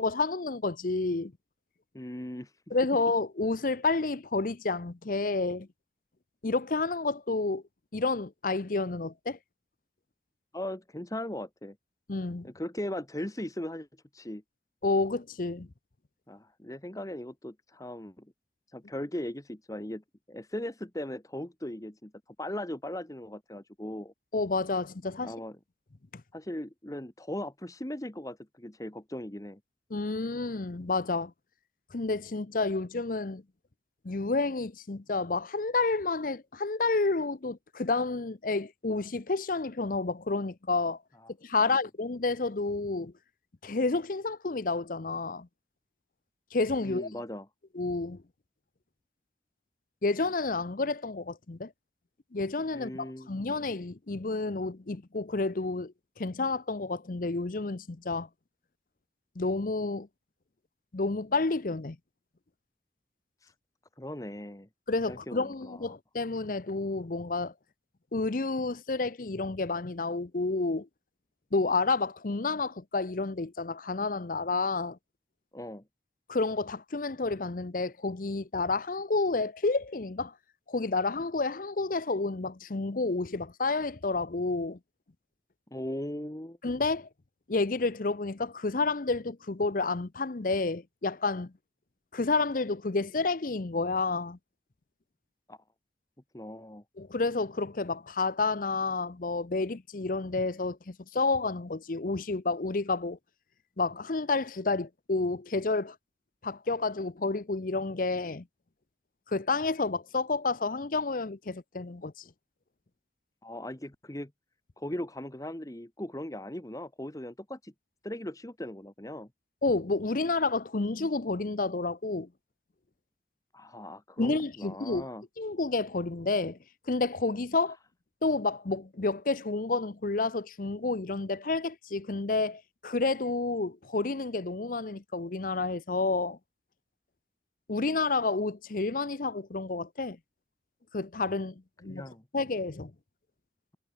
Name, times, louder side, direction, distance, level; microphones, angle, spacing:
voice 1, 0.0-1.3 2.7-5.7 6.4-7.6 7.9-9.4 12.1-12.5 14.8-15.7 24.3-25.3 29.9-31.3 31.9-33.4 34.0-41.0 41.4-43.1 43.6-45.5 46.5-47.1 47.7-48.2 50.0-51.7 52.3-58.3 59.4-60.1 60.9-62.0 64.9-67.5 68.1-70.9 71.5-75.0 76.3-80.3 80.7-84.8 86.6-87.1 87.5-91.5 92.1-94.4 97.0-103.2 103.8-105.9 106.4-108.4 109.3-112.1 119.6-122.3 124.2-125.1 125.4-126.6 126.9-127.8 128.2-136.4 137.7-140.2 140.9-142.0 142.3-142.9, left 3 dB, 50° left, 0.7 m, -30 dB
voice 2, 1.9-2.6 10.5-11.8 12.4-13.9 14.1-14.4 16.3-18.3 18.7-22.1 22.4-24.1 25.2-25.6 26.3-29.6 41.2-41.3 41.6-41.8 46.8-47.5 52.7-53.3 63.4-63.5 64.0-64.7 65.1-65.9 75.5-75.8 85.7-86.6 95.5-95.6 96.3-96.8 113.4-114.3 114.8-117.7 118.0-119.3 123.5-125.2 141.8-142.2, left 1 dB, 20° left, 1.3 m, -38 dB
head